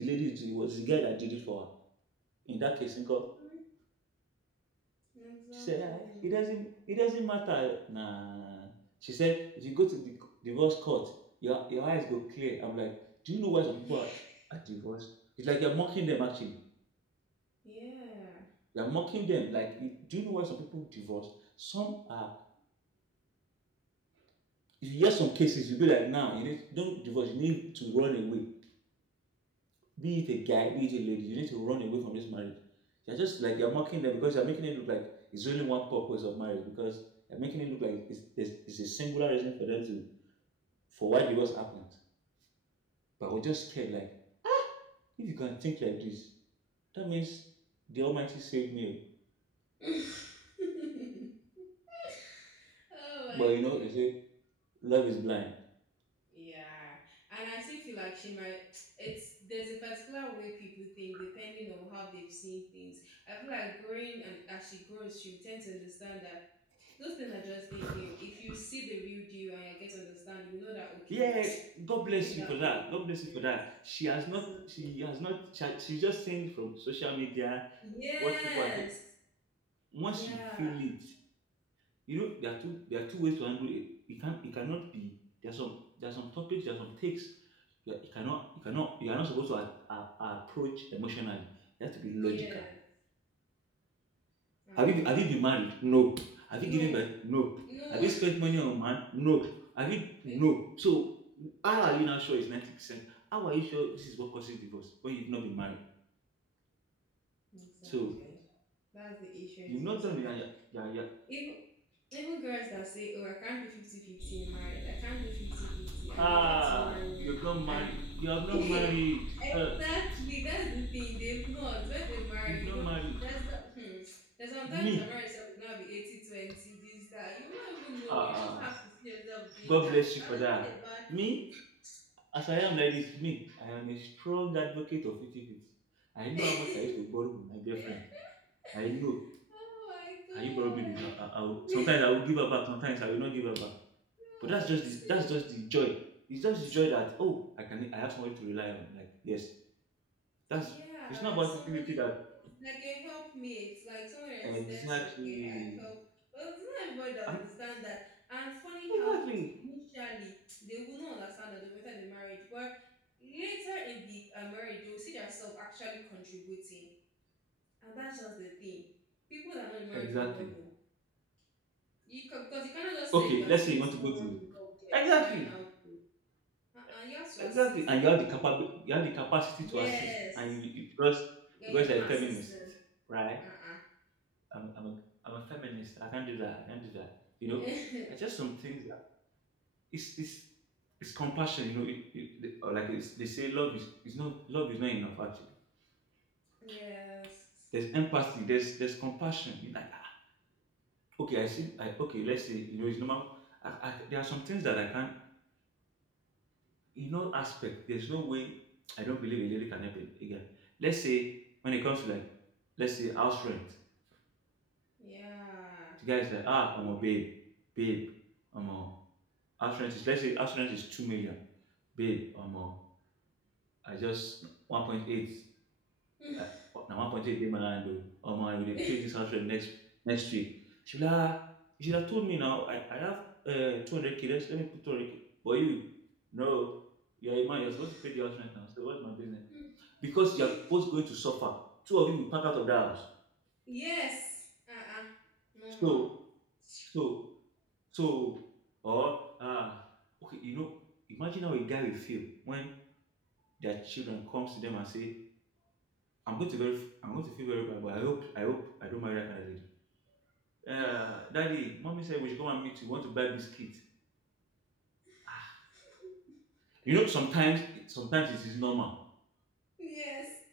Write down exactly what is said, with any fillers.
the lady, it was the guy that did it for her. In that case, nko, she said, "Ah, it Exactly. doesn't it doesn't matter." Nah. She said, if you go to the divorce court, your your eyes go clear. I'm like, do you know why some people are, are divorced? It's like you're mocking them actually. Yeah. You're mocking them. Like, do you know why some people divorce? Some are, if you hear some cases, you'll be like, now, you need, don't divorce, you need to run away. Be it a guy, be it a lady, you need to run away from this marriage. You're just like, you're mocking them because you're making it look like it's only one purpose of marriage, because you're making it look like it's, it's, it's a singular reason for them to, for why divorce happened. But we're just scared, like, if you can think like this, that means the Almighty saved me. Oh But my you know, they god. say love is blind. Yeah. And I still feel like she might it's there's a particular way people think depending on how they've seen things. I feel like growing and as she grows, she'll tend to understand that those things are just in game. If you see the real deal and you get to understand, you know that okay, Yeah, God bless maybe you for that that. God bless you for that. She has not. She has not. She, she's just saying from social media what people are doing. Yes. Once you feel Yeah. it, you know there are two. There are two ways to handle it. It can. It cannot be. There are some. There are some topics. There are some takes. You, you cannot. You cannot. You are not supposed to a, a, approach emotionally. You have to be logical. Yes. Have you have you been married? No. Have you given No. birth? No. Have you No. spent money on a man? No. Have you Eh, no? So how are you now sure it's ninety percent? How are you sure this is what causes divorce when you've not been married? So Exactly. That's the issue you've in not done it, and society. yeah, yeah, yeah. Even even girls that say, oh, I can't do fifty-fifty in marriage, I can't do fifty-fifty, and they get to Ah, marry, you've not and married. You have not married. Uh, exactly, that's the thing, they've not, when they you've marry, you not know, married. there's the, hmm, there's sometimes your Me. marriage will now be eighty twenty, this, that, you won't even know, you just have Ah, to see yourself doing God that, bless you for and it's not a that. bad thing. Me, as I am like this, me, I am a strong advocate of fifty fifty. I know how much I used to borrow with my girlfriend. I know. Oh my Can you borrow me this? I, god. I, I will, sometimes I will give her back. Sometimes I will not give her back. But that's Oh, just the, that's just the joy. It's just the joy that, oh, I can I have somebody to rely on. Like, yes, that's, it's not yeah, about fifty fifty somebody, that like a helpmate, like someone is there to okay, I exactly, help. But it's not everybody that I, understand that. And funny how exactly. initially they will not understand that they wanted the marriage, but later in the uh, marriage they will see themselves actually contributing, and that's just the thing. People that are not in marriage will not Exactly. know. You can, because you cannot just say you Okay, are let's say you seeing want to go someone to without the explain exactly, how to. Uh-uh, you have to exactly, assist. and you have the capability, you have the capacity to assist, and you, Yes. you because Yeah, you because you're a can't assist feminist, them. right? Uh-uh. I'm, I'm a I'm a feminist. I can't do that. I can't do that. You know, it's just some things that it's it's it's compassion. You know, it, it, they- or like it's, they say, love is is not love is not enough. Actually, Yes. there's empathy. There's there's compassion. You're like, ah, okay, I see. I, okay, let's say, you know, it's normal. I, I, there are some things that I can't. In all aspect, there's no way I don't believe a lady can help it again. Let's say when it comes to like, let's say house rent, Yeah. the guy is like, ah, I'm a babe, babe, I'm a house rent is, let's say house rent is two million, babe, I'm a I just one point eight. Uh, now one point eight day my hand, oh my, I will pay this house rent next next week. She be like, ah, you should have told me now. I, I have uh two hundred k. Let's let me put two hundred k. But you, no, you're a man. You're supposed to pay the house rent now. So what's my business? Because you're both going to suffer. Two of you will pack out of the house. Yes. Uh-uh. No more. So so so or ah okay, you know, imagine how a guy will feel when their children comes to them and say, I'm going to very I'm going to feel very bad, but I hope I hope I don't marry that kind of lady. Uh, daddy, mommy said we should come and meet you. Want to buy biscuit? You know, sometimes sometimes it is normal. Yes.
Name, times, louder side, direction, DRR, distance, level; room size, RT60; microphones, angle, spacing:
voice 1, 0.0-1.7 2.5-3.2 5.5-8.7 9.0-10.1 10.4-11.0 11.4-12.9 13.3-14.1 14.5-15.1 15.4-16.5 18.7-21.3 21.6-22.3 24.8-28.4 30.0-32.5 33.1-35.0 35.3-37.0 37.3-40.0 41.0-41.8 43.2-44.1 44.4-44.7 45.2-46.3 46.9-47.4 47.9-49.0 53.3-54.1 54.8-55.5 66.8-66.9 67.8-68.1 71.1-77.6 78.2-78.7 79.9-80.9 82.1-83.8 84.2-85.1 85.4-85.7 86.0-87.3 87.9-91.4 91.8-92.6 94.8-97.5 97.9-99.5 99.8-101.1 101.4-103.0 103.3-105.8 107.8-108.1 109.7-111.1 116.2-119.2 119.5-119.7 122.5-123.2 124.7-125.0 127.5-128.7 129.6-130.7 131.1-131.6 132.3-135.6 136.2-138.0 138.7-139.2 140.3-143.7 144.4-145.9 146.3-149.5 150.5-150.7 151.1-152.1 154.4-155.9 157.3-157.4 158.9-159.5 169.9-170.5 173.1-174.4 174.9-175.5 177.4-179.9 180.4-181.2 181.7-182.4 183.1-183.4 184.5-185.0 185.2-187.1 187.4-187.6 188.2-189.0 189.9-190.4 191.0-195.3 196.7-196.8 197.7-200.1 201.2-203.2 203.6-205.1 207.0-208.5 208.9-210.4 210.8-211.3 211.6-212.2 212.8-213.6 216.0-217.2 217.8-218.0 218.5-218.9 219.6-221.4 222.0-222.7 223.8-224.4 224.7-225.4 226.4-226.5 226.9-229.7 230.1-230.5 230.9-231.4 231.8-233.2 233.5-235.2 235.4-235.8 236.3-236.7 237.2-239.4 240.0-241.5 241.9-243.0 245.8-246.1 246.9-247.2 247.9-248.4 248.8-249.8 250.2-250.7 251.1-252.7 253.6-255.1 256.3-259.6 260.6-263.7 265.3-265.6 266.9-268.9, right 4 dB, 75° right, 2 dB, 0.4 m, -33 dB
voice 2, 5.1-6.3 13.7-14.2 17.6-18.5 49.8-51.3 51.9-54.1 56.3-58.6 59.0-66.4 67.0-71.5 72.0-73.5 74.2-74.9 77.8-78.9 80.1-80.8 92.1-92.7 94.7-95.1 96.6-97.1 97.7-98.6 100.2-100.4 107.5-108.4 108.9-110.3 111.3-111.6 112.1-117.4 117.7-117.9 118.4-118.9 119.4-128.7 129.0-131.5 131.8-132.0 136.3-136.9 137.7-138.3 138.6-139.0 139.5-141.1 141.5-142.0 144.2-144.7 145.0-145.2 150.6-151.9 152.6-155.9 156.3-159.2 159.5-160.3 160.6-162.7 163.2-166.9 167.8-168.8 169.3-170.7 172.1-176.0 176.7-178.4 179.6-180.4 181.6-182.7 183.4-183.8 187.4-188.1 196.6-197.4 215.0-216.0 216.7-217.0 226.2-226.7 228.7-229.1 237.6-238.1 239.5-239.6 240.4-240.5 243.7-245.1 245.5-246.0 246.6-246.8 260.8-261.1 265.0-265.5 265.7-266.1 266.9-267.0 269.8-270.3, equal, 5° left, -11 dB, 0.9 m, -43 dB
sound 1, 114.2-123.6, equal, 40° left, 1.1 m, -40 dB
3.5 x 2.5 x 2.2 m, 0.68 s
head